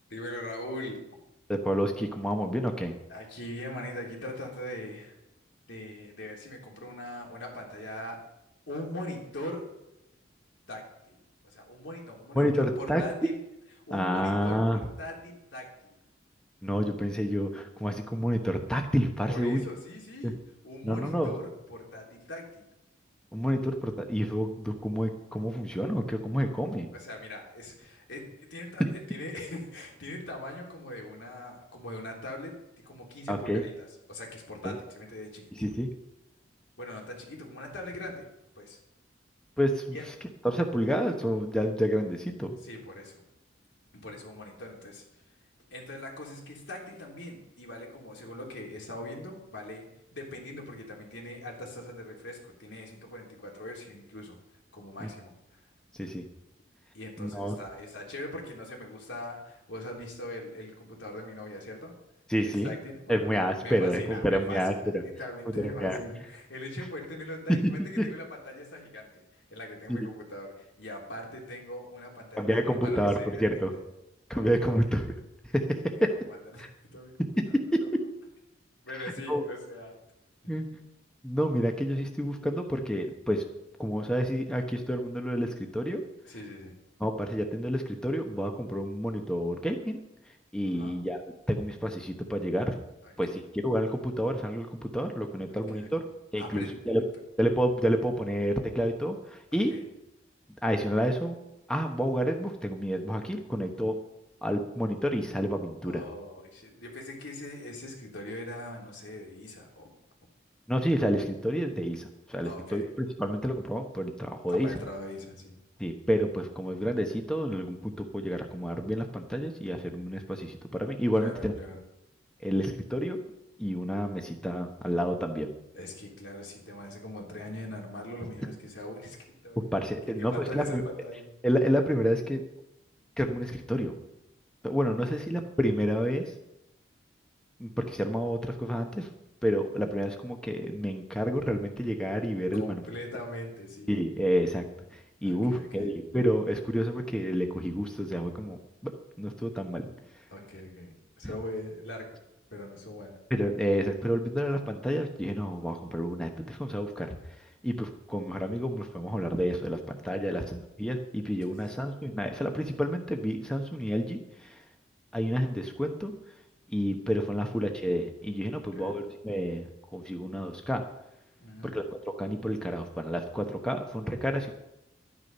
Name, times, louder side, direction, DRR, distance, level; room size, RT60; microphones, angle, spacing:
voice 1, 0.1-1.0 3.1-5.2 5.7-8.2 8.7-9.7 10.7-13.4 13.9-16.0 19.3-22.7 26.9-35.7 36.8-38.3 38.5-38.8 39.9-40.1 42.6-43.2 43.9-45.0 45.7-54.4 54.7-55.6 56.9-62.0 62.4-73.8 74.3-74.9 75.9-77.1 77.7-77.9 78.8-80.0 86.2-86.7 90.7-91.0 93.0-93.4 95.5-95.9 96.4-96.7 99.5-99.8 105.8-109.9 112.4-112.9 114.5-115.5 121.2-121.8 125.7-129.6 129.9-131.3 135.1-135.2 142.5-143.9 145.2-145.9 150.3-152.1 152.5-153.2 161.5-161.8 168.6-168.9 171.4-171.7, left 1 dB, 85° left, -1 dB, 3.2 m, -41 dB
voice 2, 1.5-2.9 12.3-13.0 13.9-14.8 16.6-19.6 20.2-20.3 20.8-21.3 23.3-26.9 28.8-28.9 33.3-33.6 34.6-34.7 35.6-35.9 39.6-40.0 40.4-42.5 55.0-55.1 56.0-56.3 57.2-57.6 62.3-62.7 63.1-65.0 65.6-66.0 68.0-68.1 69.9-70.0 72.4-73.7 74.3-75.1 75.5-76.1 76.6-76.7 77.2-77.8 79.3-79.4 80.5-80.7 81.2-83.4 83.8-86.0 87.0-90.0 90.5-91.2 91.5-92.7 93.2-96.0 96.3-97.0 97.4-99.7 100.6-101.4 101.7-103.9 104.4-106.0 110.7-114.7 115.8-121.5 122.4-123.2 123.6-125.5 129.6-130.8 131.4-132.4 133.2-134.0 134.6-136.3 137.6-139.1 139.4-142.8 143.9-144.6 144.9-148.6 148.8-148.9 149.2-149.9 153.3-157.2 157.6-164.5 165.1-166.1 166.7-170.8 171.6-171.8 172.2-174.5, equal, 5° left, 3 dB, 1.0 m, -29 dB
12.0 x 9.7 x 5.5 m, 0.89 s
head